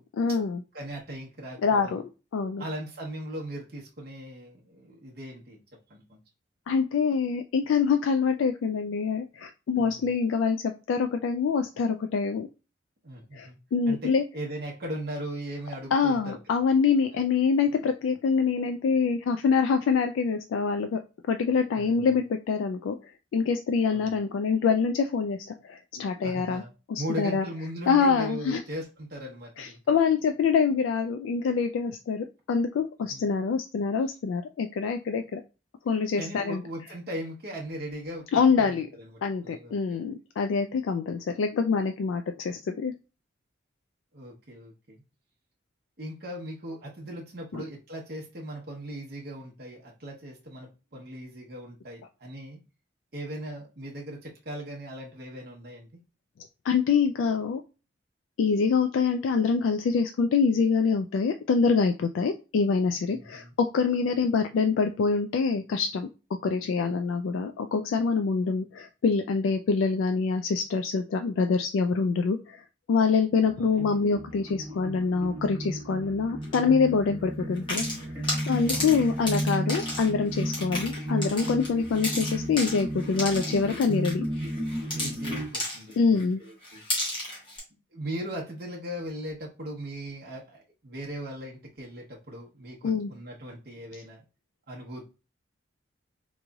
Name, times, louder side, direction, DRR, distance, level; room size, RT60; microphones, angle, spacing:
voice 1, 0.2-0.6 1.6-2.6 6.7-10.6 10.9-12.5 13.3-14.2 15.9-21.0 21.3-23.0 23.3-25.4 25.6-26.6 26.9-27.4 27.9-28.6 29.6-35.4 35.9-36.6 38.3-38.9 39.2-42.9 47.5-47.6 56.6-57.6 58.4-63.4 63.7-66.1 66.4-72.6 72.9-77.8 78.5-84.2 86.0-86.4 92.8-93.1, left 5 dB, 80° left, 7 dB, 0.3 m, -25 dB
voice 2, 0.7-2.0 2.6-5.6 5.9-6.2 9.7-10.1 13.0-13.6 13.9-16.3 21.8-22.2 23.9-24.2 26.2-29.8 33.1-33.3 36.2-38.3 38.6-40.0 44.1-45.0 46.0-52.6 53.1-56.0 63.1-63.5 64.2-64.3 73.5-73.8 78.7-79.0 83.7-83.8 84.4-84.5 85.0-86.8 87.9-94.2 94.7-95.0, right 1 dB, 50° right, -3 dB, 0.9 m, -39 dB
sound 1, 73.4-85.5, equal, 10° right, 1.2 m, -33 dB
sound 2, 76.4-76.6 77.6-86.2 86.6-87.6, left 1 dB, 25° left, 1.4 m, -34 dB
3.9 x 3.1 x 2.3 m, 0.31 s
head